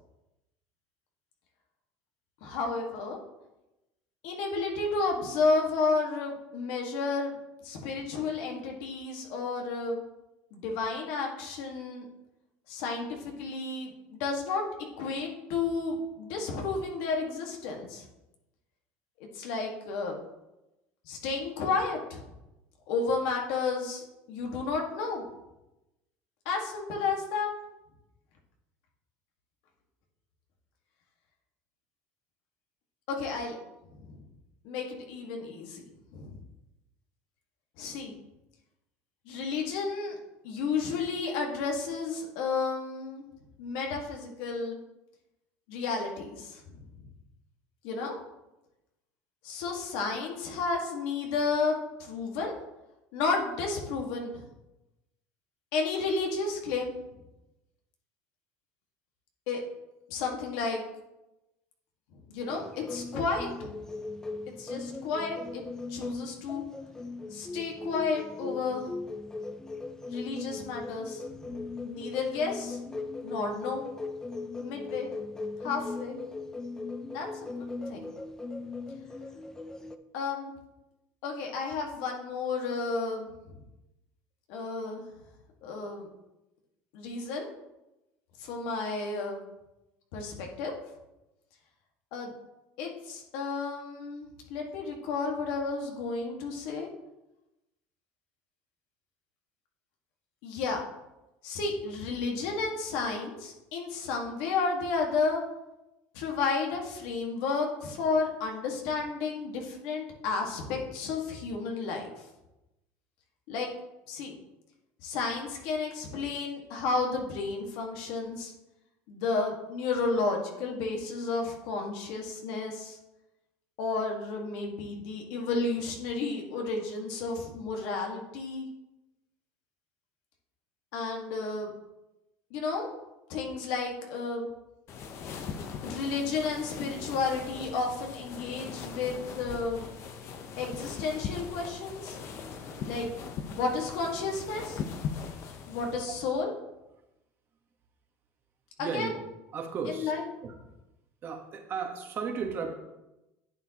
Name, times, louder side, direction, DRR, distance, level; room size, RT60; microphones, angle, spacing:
voice 1, 2.4-3.2 4.2-7.3 7.6-10.0 10.5-12.0 12.7-14.6 15.0-18.1 19.3-20.2 21.1-22.2 22.9-25.2 26.5-27.5 33.1-33.6 33.9-34.2 34.6-35.8 36.1-36.4 37.8-38.1 39.3-40.2 40.4-43.3 43.6-44.8 45.7-46.9 47.8-48.1 49.4-52.5 53.1-54.4 55.7-56.9 59.5-59.6 60.1-60.8 62.1-63.7 64.5-66.6 67.3-68.9 70.1-72.8 73.2-73.8 74.6-75.1 75.6-76.2 77.1-77.3 77.6-78.1 80.1-80.5 81.2-83.5 84.5-85.0 85.6-86.1 86.9-87.5 88.4-89.4 90.1-90.7 92.1-92.3 92.8-96.9 100.4-100.8 101.4-105.4 106.1-112.3 113.5-113.7 114.1-114.3 115.0-118.5 119.1-123.0 123.8-128.7 130.9-131.7 132.5-132.9 133.3-134.5 135.8-139.9 140.6-142.2 142.8-143.1 143.5-144.8 145.7-146.5 148.8-149.1 149.9-150.3, left 4 dB, 75° left, 1 dB, 1.7 m, -32 dB
sound 1, 62.5-80.0, left 3 dB, 10° left, 0.6 m, -39 dB
sound 2, 134.9-146.1, left 6 dB, 50° left, 0.8 m, -40 dB
voice 2, 142.4-142.9 148.8-149.3 149.5-150.1 150.4-150.5 151.2-152.7, right 5 dB, 40° right, 4 dB, 1.2 m, -35 dB
10.5 x 7.2 x 2.9 m, 0.96 s
supercardioid pair, 120°, 6 cm